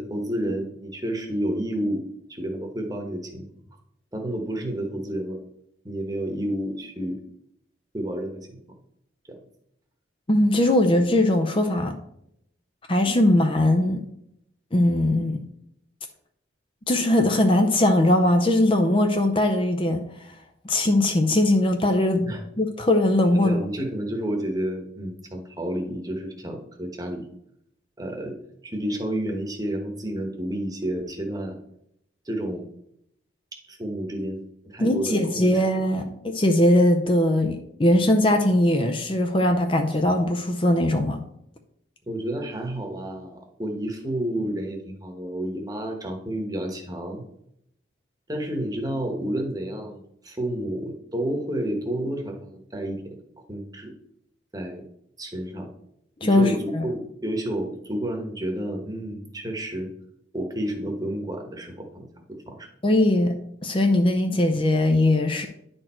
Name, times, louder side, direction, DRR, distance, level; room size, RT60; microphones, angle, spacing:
voice 1, 0.0-2.0 2.3-3.5 4.1-5.4 5.8-7.2 7.9-8.6 9.3-9.4 22.3-22.4 23.3-27.3 28.0-28.4 28.6-31.6 32.2-32.7 33.5-35.6 36.0-36.2 42.1-47.2 48.3-53.1 53.5-53.9 54.5-54.8 55.2-55.7 56.2-59.9 60.3-62.7, right 1 dB, 20° right, 3 dB, 1.1 m, -30 dB
voice 2, 10.3-11.9 12.9-14.0 14.7-15.4 16.9-20.3 20.6-22.3 22.6-23.6 34.8-41.2 56.2-56.9 62.8-63.3 63.6-65.5, left 1 dB, 30° left, 5 dB, 0.5 m, -20 dB
10.0 x 4.4 x 4.4 m, 0.75 s
head